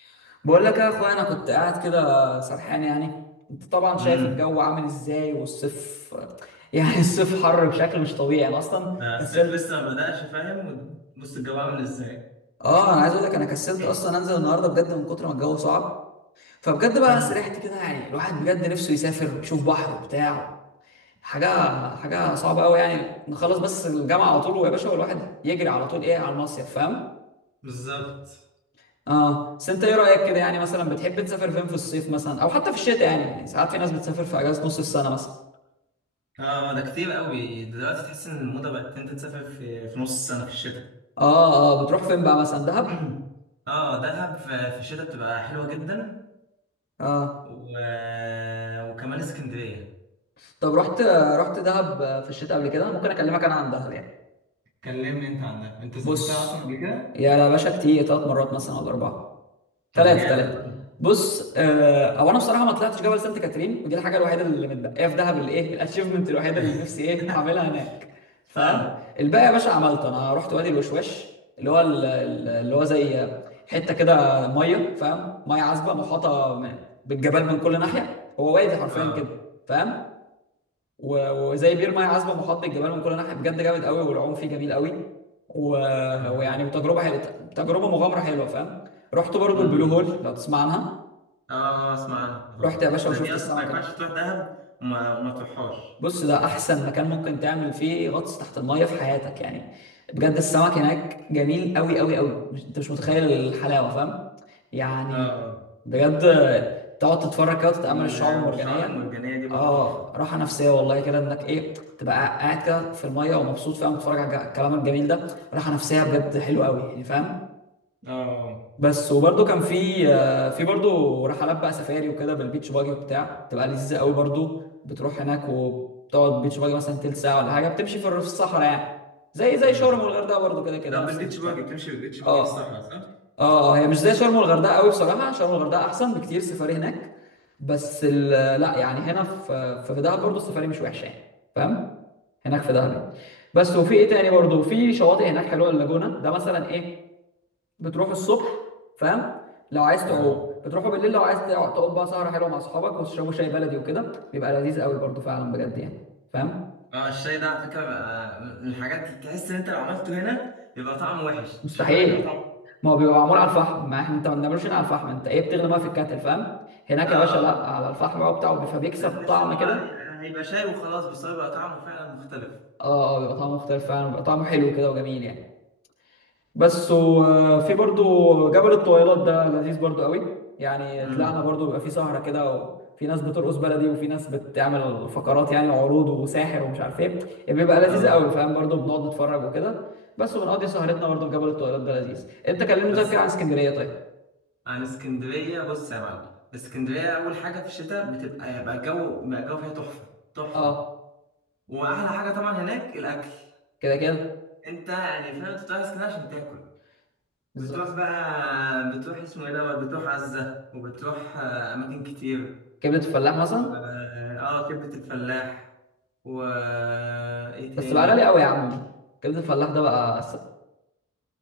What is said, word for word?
بقول لك يا اخويا، انا كنت قاعد كده سرحان يعني. انت طبعا شايف امم الجو عامل ازاي والصيف. يعني الصيف حر بشكل مش طبيعي. انا اصلا الصيف كسلت. لسه ما بدأش، فاهم؟ بص الجو عامل ازاي. اه انا عايز اقول لك انا كسلت اصلا انزل النهارده بجد من كتر ما الجو صعب. فبجد بقى امم سرحت كده، يعني الواحد بجد نفسه يسافر يشوف بحر وبتاع. حاجه حاجه صعبه قوي، يعني نخلص بس الجامعه على طول ويا باشا، والواحد يجري على طول ايه على المصيف، فاهم؟ بالظبط. اه بس انت ايه رايك كده؟ يعني مثلا بتحب تسافر فين في الصيف مثلا، او حتى في الشتاء؟ يعني يعني ساعات في ناس بتسافر في اجازه نص السنه مثلا. اه ده كتير قوي دلوقتي، تحس ان الموضه بقت انت تسافر في في نص السنه في الشتاء. اه اه بتروح فين بقى مثلا؟ دهب؟ اه دهب في في الشتاء بتبقى حلوه جدا. اه. و... وكمان اسكندريه. طب رحت رحت دهب في الشتاء قبل كده؟ ممكن اكلمك انا عن دهب يعني. كلمني انت عنها، انت سافرتها اصلا بص، قبل كده؟ يا باشا كتير، ثلاث مرات مثلا ولا اربعه. طب ثلاثه جامد ثلاثه. ده. بص، آه او انا بصراحه ما طلعتش جبل سانت كاترين، ودي الحاجه الوحيده اللي متبقيه في دهب، الايه الاتشيفمنت الوحيده اللي نفسي ايه اعملها هناك. فاهم؟ اه الباقي يا باشا عملت. انا رحت وادي الوشواش، اللي هو ال- ال- اللي هو زي حته كده ميه، فاهم؟ ميه عذبه محاطه من- بالجبال من كل ناحيه، هو وادي حرفيا كده، اه فاهم؟ و- وزي بير ميه عذبه محاط بالجبال من كل ناحيه، بجد جامد قوي، والعوم فيه جميل قوي. و... ويعني تجربه حلوه، تجربه مغامره حلوه، فاهم؟ رحت برضو البلو امم هول، لو تسمع عنها. اه اسمع عنها رحت يا طبعا، باشا ده دي وشفت اصلا ما السمك. ينفعش تروح دهب وما, وما تروحهاش. بص، ده احسن مكان ممكن تعمل فيه غطس تحت الميه في حياتك يعني. بجد السمك هناك جميل قوي قوي قوي، مش... انت مش متخيل الحلاوه، فاهم؟ اه يعني اه بجد تقعد تتفرج كده وتتامل الشعاب وال- والشعاب المرجانيه. المرجانيه دي برضه اه تحفه. راحه نفسيه والله كده، انك ايه تبقى قاعد كده في الميه ومبسوط، فاهم؟ تتفرج على الكلام الجميل ده. راحه نفسيه بجد حلوه قوي يعني، فاهم؟ اه بس وبرده كان في آه، في برده رحلات بقى سفاري وكده بالبيتش باجي وبتاع، تبقى لذيذه قوي برده. بتروح هناك وبتقعد بيتش باجي مثلا تلت ساعه ولا حاجه، بتمشي في الر- في الصحراء يعني. زي زي شرم امم والغردقه برده، كده كده لا نفس بالبيتش باجي، الستايل. بتمشي بالبيتش باجي في اه الصحراء صح؟ اه هي مش زي شرم والغردقه قوي بصراحه، شرم والغردقه احسن بكتير سفاري هناك. بس ال- لا يعني هنا في في دهب برضه السفاري مش وحشه يعني، فاهم؟ هناك في دهب يعني. بس وفي ايه تاني برضه؟ في شواطئ هناك حلوه، اللاجونه ده مثلا ايه. بتروح الصبح، فاهم؟ لو عايز تعوم اه بتروحوا بالليل، لو عايز تقعد تقعد بقى سهره حلوه مع اصحابك وتشربوا شاي بلدي وكده، بيبقى لذيذ قوي برضه فعلا بجد يعني، فاهم؟ اه الشاي ده على فكره بقى من الحاجات تحس ان انت لو عملته هنا يبقى طعمه وحش، مش هناك يبقى مستحيل. طعمه. ما هو بيبقى معمول على الفحم، ما احنا انت ما بنعملوش هنا على الفحم، انت ايه بتغلي ميه في الكاتل، فاهم؟ هناك يا باشا لا، اه على الفحم بقى وبتاع، فبيكسب تحس ان طعم هو كده. هي- هيبقى شاي وخلاص، بس هو يبقى طعمه فعلا مختلف. اه اه بيبقى طعمه مختلف فعلا، بيبقى طعمه حلو كده وجميل يعني. بس وفي برضو جبل الطويلات ده لذيذ برضو قوي. يعني طلعنا امم برضو، بيبقى في سهرة كده، وفي ناس بترقص بلدي، وفي ناس بتعمل فقرات يعني وعروض وساحر ومش عارف ايه. يعني بيبقى لذيذ قوي، اه فاهم؟ برضو بنقعد نتفرج وكده. بس وبنقضي سهرتنا برضو في جبل الطويلات ده لذيذ. انت كلمني طيب بس كده عن اسكندرية طيب. عن اسكندريه، بص يا معلم، اسكندريه اول حاجه في الشتاء بتبقى يبقى الجو بيبقى الجو فيها تحفه تحفه. اه واحلى حاجه طبعا هناك الاكل. كده كده. انت يعني فاهم، انت بتروح اسكندريه عشان تاكل. بتروح بالظبط. بقى بتروح اسمه ايه ده، بتروح عزة وبتروح آه، أماكن كتير. كبدة الفلاح و مثلا. اه كبدة الفلاح. و ايه بس بقى غالي تاني؟ قوي يا عم، كبدة الفلاح ده بقى.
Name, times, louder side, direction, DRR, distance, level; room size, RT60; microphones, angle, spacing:
voice 1, 0.4-3.1 3.7-6.3 6.7-8.9 9.4-9.5 12.6-15.8 16.6-20.4 21.2-27.0 29.1-35.3 41.2-42.9 47.0-47.3 50.6-54.0 56.0-56.4 57.2-59.1 59.9-60.5 61.0-67.9 68.6-68.8 69.2-71.2 71.6-73.3 73.7-76.7 77.0-78.1 78.4-79.3 79.7-80.0 81.0-85.0 85.5-88.7 89.1-90.8 92.6-93.8 96.0-101.0 101.3-104.1 104.7-105.3 105.8-106.7 107.0-108.9 109.5-111.7 112.0-115.2 115.5-117.3 118.8-124.5 124.8-125.8 126.1-128.8 129.3-131.1 132.2-132.5 133.4-136.9 137.6-141.1 141.6-141.8 142.4-146.9 147.8-148.6 149.0-149.2 149.7-150.4 150.6-154.0 154.3-155.9 156.3-156.5 161.8-162.2 162.8-166.4 166.9-169.8 172.8-175.4 176.5-180.2 180.6-182.7 183.0-187.1 187.5-189.7 190.2-192.2 192.4-193.9 200.5-200.8 203.8-204.2 207.5-207.8 212.8-213.7 217.9-218.8 219.2-220.4, left 2 dB, 55° left, -1 dB, 3.1 m, -21 dB
voice 2, 4.0-4.3 9.0-12.2 13.8-13.9 17.1-17.3 27.6-28.4 36.4-40.8 42.9-43.1 43.7-46.2 47.4-49.8 54.8-57.0 59.9-60.7 66.5-66.8 67.2-67.4 67.7-67.8 68.5-68.9 78.9-79.2 86.2-86.6 89.5-89.9 91.5-92.8 93.1-94.5 94.8-95.9 105.1-105.6 107.8-109.7 118.0-118.6 129.6-129.9 130.9-133.1 150.1-150.3 156.9-160.4 160.8-162.4 167.0-167.7 169.0-172.5 181.0-181.3 187.8-188.1 192.9-193.0 194.6-196.2 196.5-200.0 200.3-200.7 201.7-203.4 204.6-206.6 207.6-212.5 213.7-215.7 216.2-218.1, right 1 dB, 55° right, -1 dB, 8.0 m, -29 dB
24.0 x 18.5 x 2.6 m, 0.87 s
head